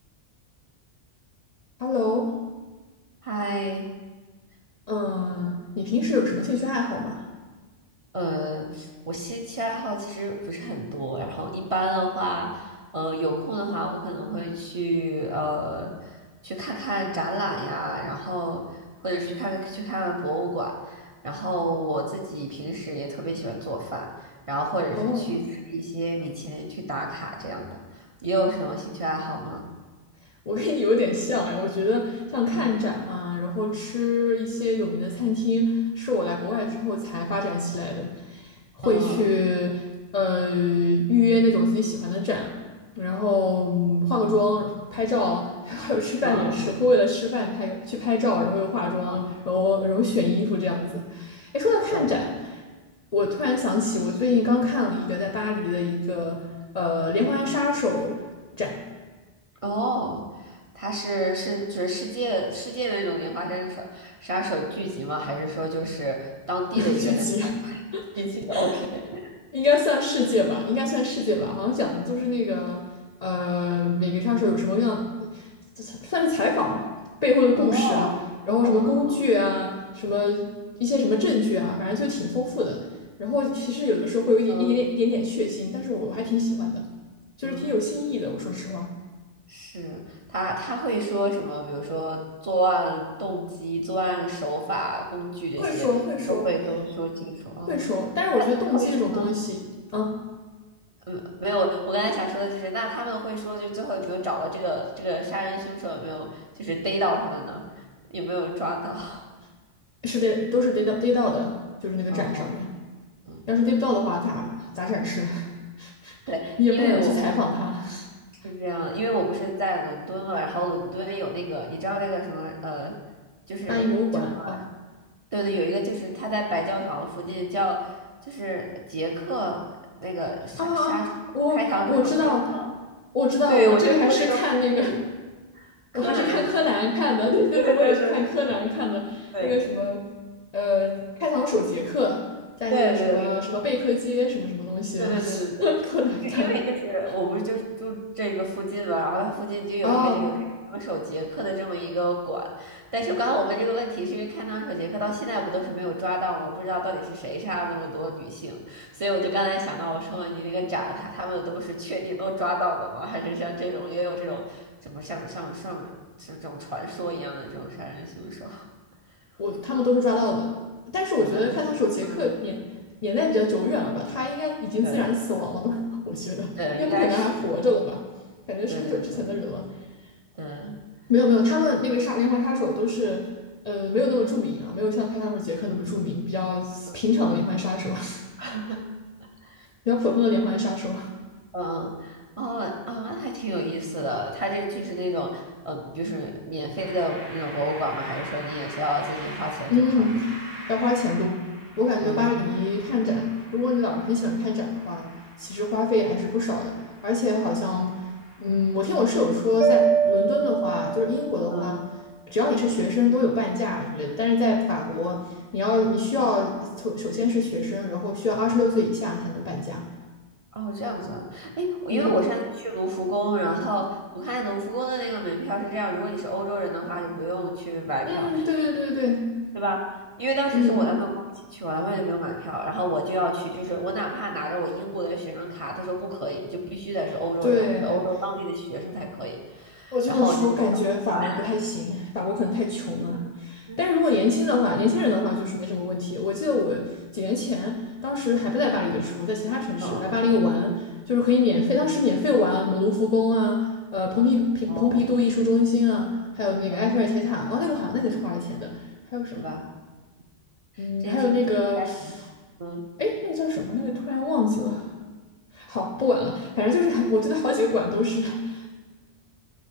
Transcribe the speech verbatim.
Hello，嗨，嗯，你平时有什么兴趣爱好吗？呃，我兴趣爱好其实不是很多，然后一般的话，呃，有空的话，我可能会去呃去看看展览呀，然后或者去看去看看博物馆，然后我自己平时也特别喜欢做饭，然后或者是去哦，吃一些米其林去打卡这样的。你有什么兴趣爱好吗？我跟你有点像哎，我觉得像看展啊，然后吃一些有名的餐厅，是我来国外之后才发展起来的。会嗯，去呃预约那种自己喜欢的展，然后嗯化个妆、拍照，还有吃饭也是，嗯，会为了吃饭拍去拍照，然后又化妆，然后然后选衣服这样子。哎，说到看展，我突然想起，我最近刚看了一个在巴黎的一个呃连环杀手展，哦，它是是就是世界世界的那种连环杀手杀手剧集吗？还是说就是当地的一个人剧集，剧集？OK。应该算世界吧，应该算世界吧，好像讲的就是那个呃每个杀手有什么样，算是采访背后的故事啊，哦然后什么工具哦，啊，什么一些什么证据啊，反正就挺丰富的。然后其实有的时候会有一点一点嗯，一点点血腥，但是我还挺喜欢的，就是挺有新意的。我说实话，是他他会说什么？比如说作案动机、作案手法、工具这些会说会说都会都说清楚啊。会说，但是我觉得那他动机这种东会说，西，啊，嗯，没有，我刚才想说的就是，那他们会说，就最后有没有找到这个这个杀人凶手，有没有就是逮到他们呢？有没有抓到？是得都是得到得到的，就是那个展上哦，面。要是得不到的话，咋咋展示？对，你也因为不能去采访我他。是这样，因为我不是在伦敦嘛，然后伦敦有那个，你知道那个什么呃，就大英博物馆是叫什么？啊，对对，有一个就是他在白教堂附近叫，就是捷克那个啊杀杀啊！开膛手我我知杰克。道，我知道，对，我就我这个还是说那个看那个，我还是看柯南，柯南看的。对对对，我也是看柯南看的。那个什对么，呃，开膛手杰克，在那个什对对对么什么贝克街什么什么东西，对对对对，柯南看的。因为就是我不是就住这个附近嘛，然后它附近就有一个这个开哦，膛手杰克的这么一个馆，但是刚刚我问这个问题是因为开膛手杰克到现在不都是没有抓到吗？不知道到底是谁杀了那么多女性，所以我就刚才想到我说你那个展，他他们都是确定都抓到了吗？还是像这种也有这种什么像像像像这种传说一样的这种杀人凶手？我他们都是抓到的，但是我觉得开膛手杰克年年代比较久远了吧，他应该已经自然对，死亡了。我觉得呃，应该不可能还应该是，活着了吧？感觉是很久之前对对对，的人了。嗯，没有没有，他们那个杀连环杀手都是呃没有那么著名啊，没有像开膛手杰克那么著名，比较平常的连环杀手，比较普通的连环杀手。嗯，哦，啊，那还挺有意思的。它这就是那种，呃，就是免费的那种博物馆吗？还是说你也需要自己花钱去看？嗯，要花钱的。我感觉巴嗯，黎看展，如果你老是很喜欢看展的话，其实花费还是不少的。而且好像，嗯，我听我室友说，在伦敦的话，就是英国的话，嗯，只要你是学生都有半价之类的。但是在法国，你要你需要首首先是学生，然后需要二十六岁以下才能半价。哦，这样子啊。哎，因为我上次去卢浮宫，然后我看卢浮宫的那个门票是这样，如果你是欧洲人的话，你不用去买票，嗯，对对对对，对吧？因为当时是我男朋友跟我一起去，我男朋友也没有买票，然后我就要去，就是我哪怕拿着我英国的学生卡，他说不可以，就必须得是欧洲人或者欧对，洲当地的学生才可以。我就然后我就说感觉法国不太行，法国可能太穷了。但是如果年轻的话，年轻人的话就是没什么问题。我记得我几年前，当时还不在巴黎的时候，在其他城市来巴黎玩，就是可以免费，当时免费玩什么卢浮宫啊，呃蓬皮蓬皮杜艺术中心啊，还有那个埃菲尔铁塔，哦那个好像那个是花了钱的，还有什么？是吧？嗯，还有这些那个，嗯，哎，那个叫什么？那个突然忘记了。好，不管了，反正就是我觉得好几个馆都是。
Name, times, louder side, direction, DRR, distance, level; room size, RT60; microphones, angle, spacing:
voice 1, 1.8-2.4 4.9-7.2 25.0-25.4 30.5-39.9 40.1-42.5 43.0-52.6 53.1-58.2 58.5-58.9 66.8-67.5 67.9-68.1 68.5-68.7 69.5-72.9 73.2-75.5 75.8-76.9 77.2-78.1 78.5-82.9 83.2-86.9 87.4-88.9 95.6-96.5 97.7-99.7 99.9-100.2 110.0-112.7 113.5-115.5 115.8-116.3 116.6-118.1 123.7-124.6 130.6-131.1 131.3-132.6 133.1-135.0 135.9-140.1 140.5-142.3 142.6-146.6 149.8-150.3 169.4-170.5 170.9-172.6 173.0-178.0 178.5-179.7 181.1-183.3 183.6-188.6 189.9-191.1 199.7-200.4 200.7-201.5 201.8-208.0 208.4-211.8 212.3-219.9 221.9-222.2 228.0-229.4 230.5-230.9 237.4-238.0 239.9-259.5 260.8-262.0 263.0-264.9 265.5-268.7, left 3 dB, 50° left, 2 dB, 0.5 m, -24 dB
voice 2, 3.2-3.9 8.1-25.4 25.7-29.6 32.5-32.7 38.8-39.2 46.2-46.8 49.0-49.2 51.9-52.1 59.6-67.8 68.2-69.4 71.4-71.5 77.6-78.1 78.6-79.2 84.5-84.8 87.4-87.7 89.5-95.9 96.3-98.0 98.4-98.5 98.7-99.4 101.1-107.8 108.1-109.3 112.1-112.5 113.3-113.4 116.3-117.3 118.4-123.0 123.5-123.9 124.1-124.6 125.3-129.6 130.0-131.1 131.5-132.7 133.5-134.4 134.7-135.0 135.5-136.6 137.5-138.6 139.3-139.6 142.7-143.3 145.0-145.7 146.2-150.3 150.7-165.9 166.2-168.7 171.2-171.6 172.0-172.2 174.8-175.0 176.6-177.2 178.7-179.3 180.4-180.8 185.7-186.0 186.9-187.0 188.4-188.8 189.4-189.7 191.5-200.1 202.0-202.4 211.5-211.8 220.5-228.5 229.5-229.8 230.2-240.8 241.1-241.4 243.1-243.2 243.7-243.9 249.8-250.2 254.7-255.1 256.7-256.9 259.3-259.7 260.8-261.3 261.8-262.1 262.6-262.8, right 1 dB, 40° right, 1 dB, 0.6 m, -29 dB
sound 1, 196.8-209.5, equal, 55° right, 2.2 m, -43 dB
Mallet percussion, 209.6-211.7, right 7 dB, 85° right, 0.9 m, -23 dB
8.4 x 3.3 x 6.6 m, 1.3 s
omnidirectional pair, 1.2 m